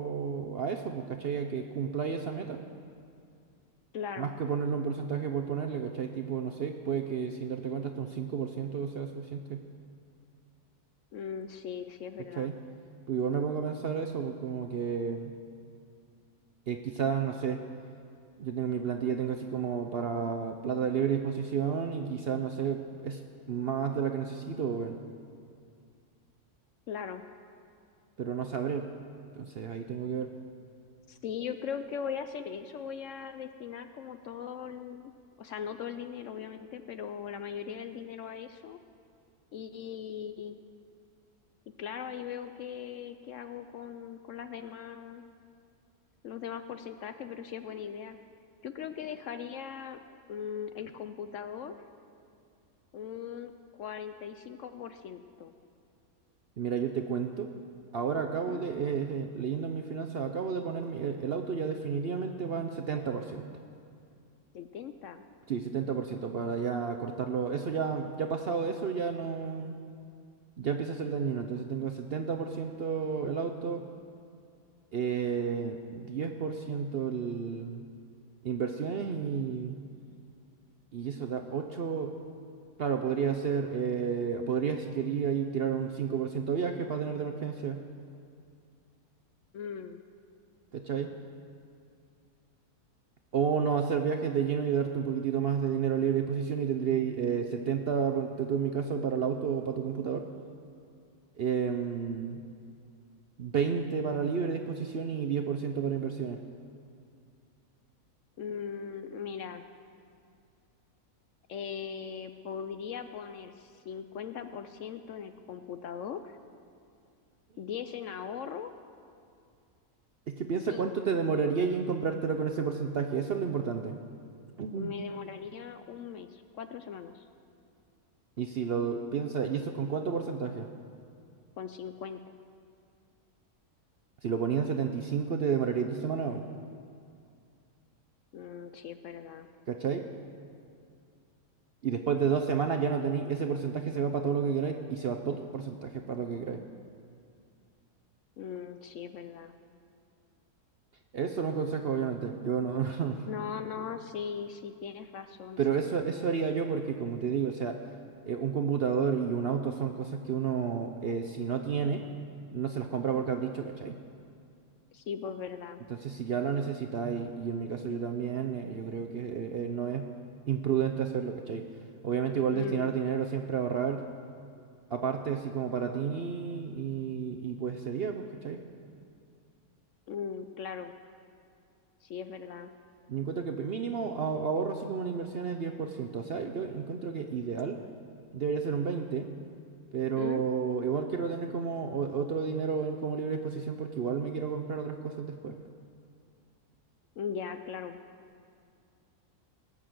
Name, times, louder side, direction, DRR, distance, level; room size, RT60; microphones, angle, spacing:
voice 1, 0.0-2.6 4.2-9.6 12.4-12.5 13.1-15.3 16.7-17.6 18.4-23.2 23.5-25.0 28.2-28.9 29.3-30.3 56.6-57.5 57.9-63.4 65.5-69.7 70.6-73.8 74.9-77.8 78.4-79.8 80.9-82.2 82.8-87.8 90.7-91.1 93.3-100.3 101.4-102.4 103.4-106.4 120.3-124.0 124.6-124.9 128.4-130.7 134.2-136.5 139.7-140.0 141.8-146.6 151.1-153.3 155.6-157.8 158.2-162.1 162.5-164.0 165.9-170.1 170.5-171.7 172.0-174.1 174.9-178.6 183.1-187.8 188.3-189.3 189.9-195.6, right 6 dB, 60° right, 5 dB, 0.6 m, -31 dB
voice 2, 3.9-4.3 11.1-12.5 26.9-27.2 31.1-35.1 35.4-38.8 39.5-40.6 41.7-45.2 46.2-48.2 48.6-50.0 50.3-51.8 52.9-55.5 58.5-58.7 64.5-65.2 89.5-90.0 108.4-109.6 111.5-116.4 117.6-118.7 120.7-120.9 124.8-127.3 131.6-132.2 138.3-139.5 148.4-149.5 153.3-155.6 164.9-165.8 172.5-172.9 180.1-180.9 182.0-182.7 190.1-190.5 197.2-198.0, left 7 dB, 65° left, 9 dB, 0.8 m, -39 dB
19.5 x 6.6 x 7.7 m, 2.3 s
omnidirectional pair, 1.6 m